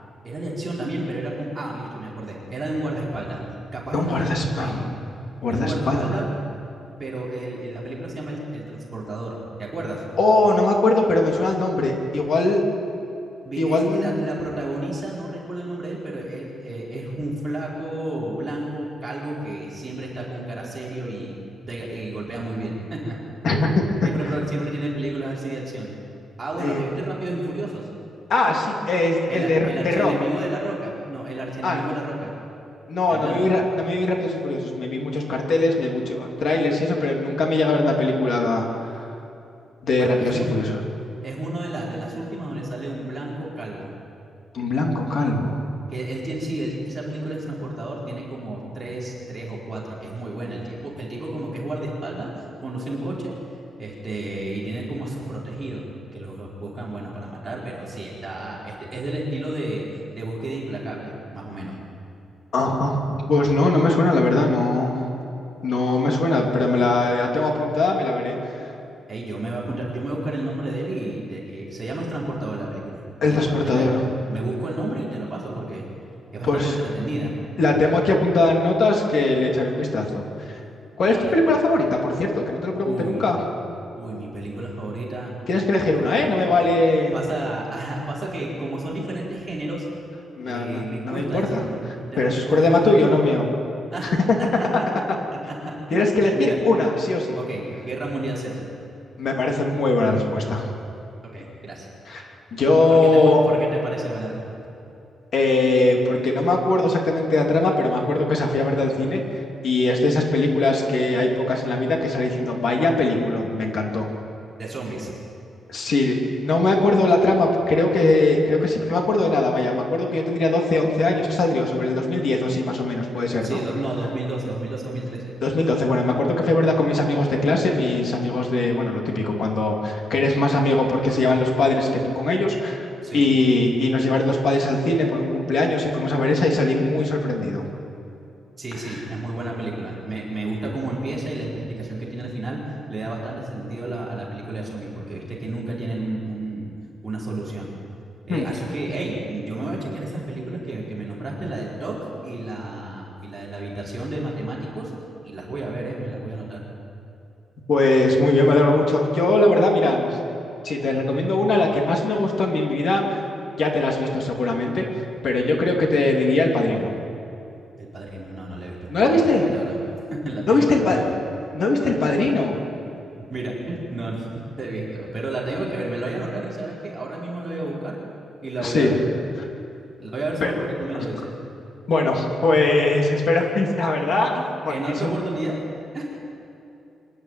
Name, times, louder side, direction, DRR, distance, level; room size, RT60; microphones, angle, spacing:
voice 1, 0.2-3.4 3.7-4.8 5.5-6.3 7.0-10.0 13.4-21.3 21.7-23.2 24.0-25.9 26.4-27.9 29.3-32.3 33.1-33.5 39.9-40.5 41.2-43.9 45.9-53.3 53.8-59.9 60.1-61.8 69.1-75.9 76.3-77.3 81.0-81.3 82.8-83.3 83.9-85.4 85.8-86.2 87.1-89.9 90.4-91.8 92.1-93.2 93.9-94.9 95.1-95.2 95.6-95.7 96.2-96.6 97.4-98.7 101.3-101.9 102.9-104.5 114.6-115.1 123.4-125.3 133.0-133.2 138.6-142.6 142.9-146.7 147.0-147.7 148.3-152.0 152.2-154.9 155.2-156.6 167.8-168.8 169.0-169.7 170.1-171.1 173.1-174.3 174.6-178.0 178.4-179.0 180.0-181.3 184.7-185.6 185.9-186.2, right 1 dB, 20° right, -5 dB, 4.5 m, -31 dB
voice 2, 3.9-4.7 5.4-6.2 10.2-12.6 13.6-14.1 23.4-24.1 24.4-24.5 26.6-26.8 28.3-30.1 31.6-31.8 32.9-38.7 38.9-39.0 39.8-40.8 44.5-45.6 62.5-65.0 65.6-68.7 73.2-74.0 76.4-76.7 77.6-80.2 81.0-83.4 85.5-87.2 90.4-91.6 92.2-93.4 95.7-97.4 99.2-100.7 102.1-102.2 102.5-103.4 105.3-109.2 109.6-114.1 115.7-116.1 116.4-123.6 125.4-131.9 132.1-132.9 133.1-137.6 148.3-148.5 157.7-160.2 160.6-163.2 163.6-167.0 168.9-169.5 170.5-171.0 171.5-172.6 178.6-178.9 180.4-180.5 181.9-184.8 185.0-185.1, left 2 dB, 50° left, 1 dB, 3.0 m, -21 dB
26.0 x 11.5 x 9.3 m, 2.7 s
wide cardioid pair, 180°, 0 cm